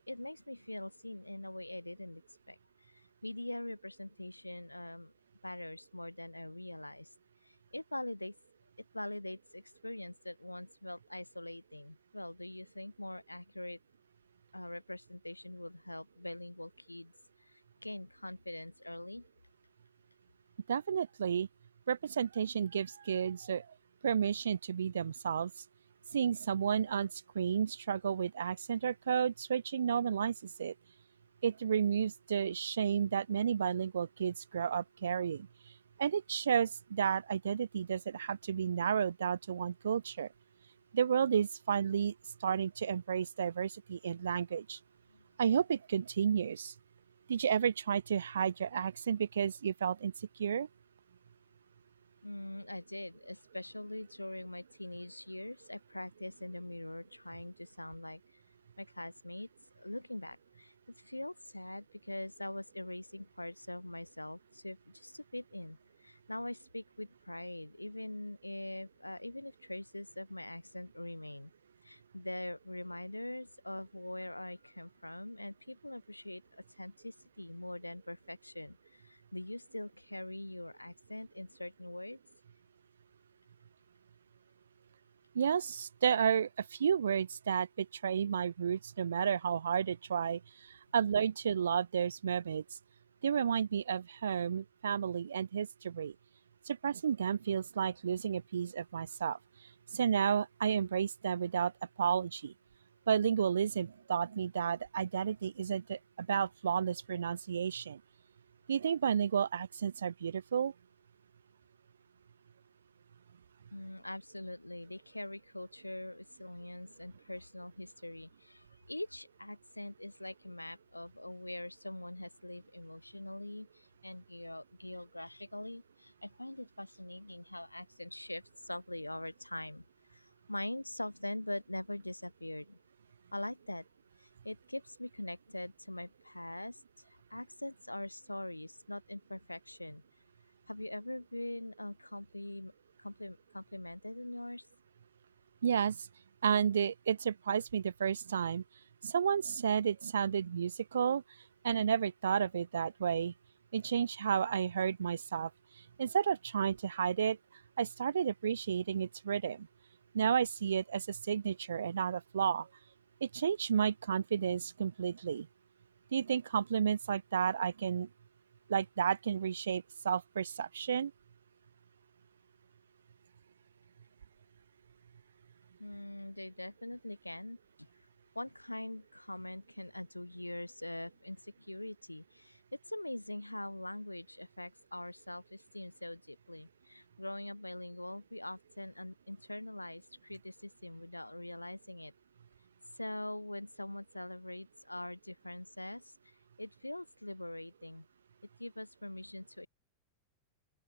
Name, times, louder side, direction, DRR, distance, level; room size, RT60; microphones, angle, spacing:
voice 1, 0.1-2.2 2.5-2.6 2.9-5.1 5.4-7.1 7.4-8.3 8.8-13.8 14.5-17.1 17.4-19.2 45.1-45.2 52.2-58.2 58.8-59.5 59.7-71.5 71.8-82.2 113.7-129.8 130.1-132.8 133.3-133.8 134.2-140.0 140.7-142.7 143.0-144.6 175.8-177.9 178.3-192.1 192.9-196.3 196.6-198.0 198.6-199.7, left 1 dB, 85° left, 1.4 m, -43 dB
voice 2, 20.7-21.5 21.9-23.7 24.0-25.5 26.1-27.1 27.3-30.7 31.4-35.5 36.0-40.3 40.9-42.1 42.4-44.8 45.4-46.7 47.3-50.1 50.4-50.7 85.3-90.4 90.9-92.6 93.2-96.1 96.7-99.4 99.9-101.7 102.0-102.5 103.1-108.0 108.7-110.7 145.6-146.1 146.4-148.6 149.0-151.2 151.6-153.3 153.7-155.5 156.0-157.4 157.8-159.7 160.1-162.7 163.2-165.5 166.1-168.1 168.7-171.1, right 7 dB, 70° right, 0.8 m, -32 dB
open air
figure-of-eight pair, 90°, 0 cm